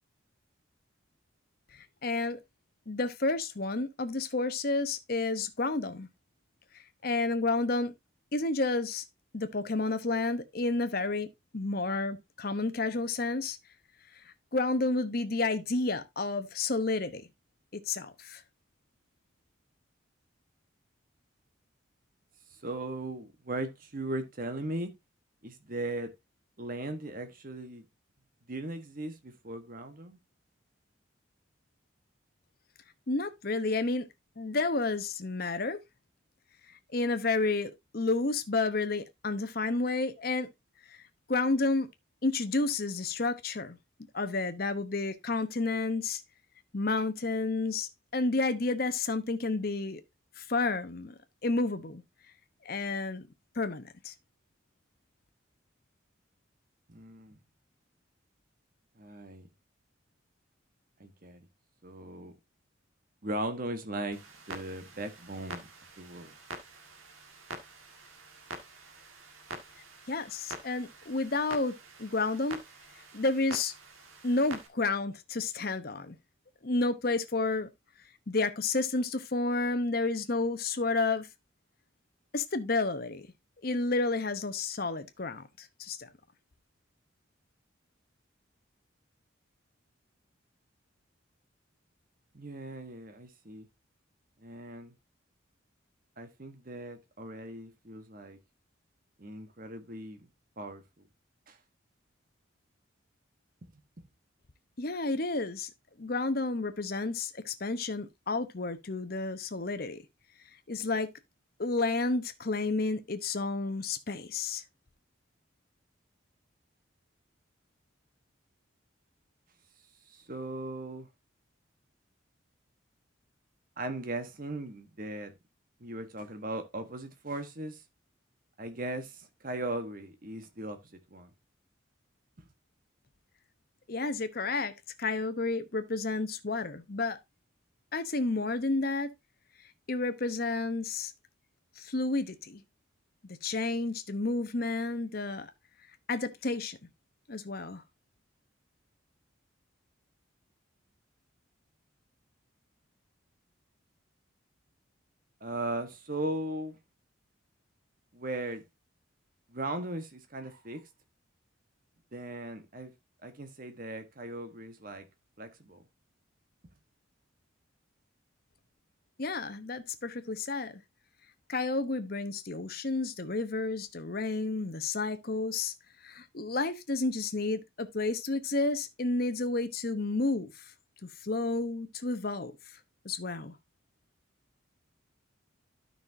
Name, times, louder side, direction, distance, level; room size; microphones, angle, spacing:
voice 1, 1.7-2.4 2.9-6.1 6.7-7.9 8.3-9.0 9.3-13.6 14.5-17.3 17.7-18.4 33.1-34.1 34.4-35.8 36.9-40.5 40.9-41.0 41.3-41.9 42.2-43.8 44.1-46.2 46.7-50.0 50.4-52.0 52.6-53.2 53.6-54.1 70.1-72.6 73.1-73.7 74.2-76.2 76.6-77.7 78.3-81.3 82.3-83.3 83.6-86.1 104.8-105.7 106.0-110.0 110.7-111.1 111.6-114.6 133.9-134.7 135.0-137.2 137.9-139.1 139.9-141.1 141.8-142.6 143.2-145.5 146.1-146.8 147.3-147.8 169.2-170.8 171.5-175.7 176.0-180.6 181.2-182.5 183.0-183.6, left 3 dB, 50° left, 0.9 m, -31 dB
voice 2, 22.6-24.9 25.4-26.1 26.6-27.8 28.5-30.2 56.9-57.4 59.0-59.5 61.0-61.5 61.8-62.4 63.2-64.2 64.5-65.7 66.0-66.3 92.3-93.7 94.4-94.9 96.2-98.4 99.2-100.2 100.6-100.8 101.5-101.6 104.0-104.1 120.1-121.1 123.8-125.3 125.8-127.8 128.6-131.3 132.4-132.5 155.4-156.8 158.1-158.6 159.5-160.8 162.1-162.9 163.2-165.1 165.4-165.8, right 1 dB, 45° right, 1.2 m, -38 dB
Clock, 64.1-74.7, right 2 dB, 90° right, 1.9 m, -46 dB
12.5 x 5.7 x 2.7 m
head